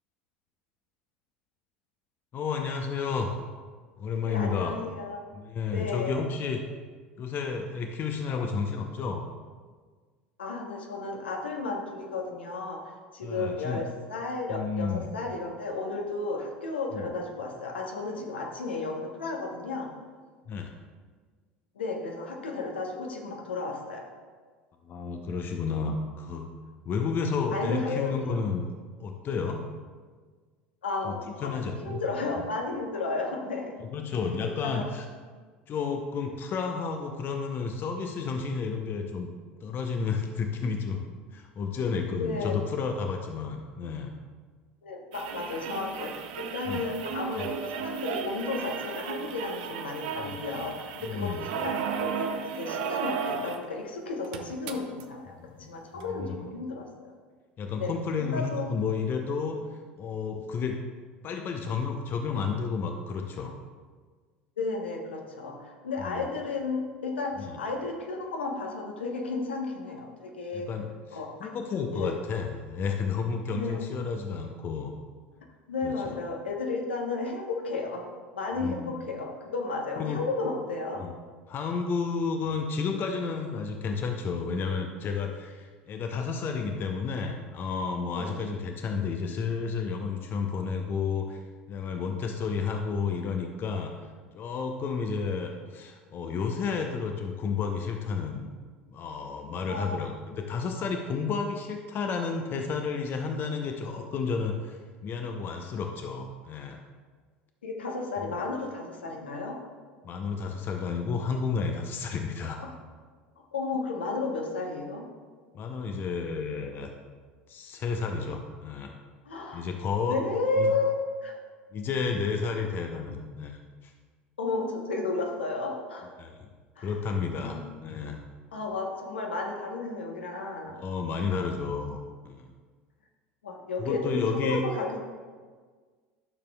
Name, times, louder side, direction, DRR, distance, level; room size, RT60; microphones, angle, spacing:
voice 1, 2.3-3.4 4.0-4.7 5.3-6.6 7.2-9.2 13.2-13.8 14.5-15.1 16.9-17.1 20.5-20.7 24.8-26.5 26.9-28.7 29.0-29.6 31.0-32.0 33.9-35.1 35.7-39.3 39.6-41.1 41.3-44.1 46.7-46.9 50.2-50.4 51.1-51.5 55.4-56.5 57.6-59.6 60.0-60.8 61.2-63.5 66.0-66.3 67.4-67.6 70.5-70.9 71.4-74.9 75.8-76.1 78.6-78.9 80.0-80.2 81.0-81.2 81.5-91.4 91.7-93.9 94.3-98.5 98.9-106.8 108.2-108.3 110.0-112.7 115.5-116.9 117.5-118.9 119.5-120.2 120.6-120.7 121.7-123.9 126.2-126.5 126.8-128.2 130.8-132.0 132.2-132.4 133.8-134.6, left 5 dB, 35° left, 4 dB, 0.7 m, -31 dB
voice 2, 4.3-5.2 5.7-6.2 10.4-12.8 13.1-19.9 21.7-24.1 27.5-28.3 30.8-33.7 34.6-34.8 42.2-42.6 44.8-57.1 57.8-57.9 58.2-58.7 64.6-70.7 71.1-71.5 71.9-72.1 73.5-73.9 75.7-78.0 78.3-81.0 88.1-88.4 99.7-100.1 107.6-109.6 112.6-112.7 113.5-115.1 119.2-119.6 120.1-121.4 122.5-122.6 124.4-126.1 126.8-126.9 127.3-127.6 128.5-130.7 133.4-135.0, left 3 dB, 75° left, 1 dB, 1.0 m, -33 dB
sound 1, 45.1-53.7 54.0-54.1 54.2-55.0 56.0-56.1, right 6 dB, 60° right, 0.6 m, -34 dB
12.0 x 6.7 x 2.3 m, 1.5 s
figure-of-eight pair, 70°, 6 cm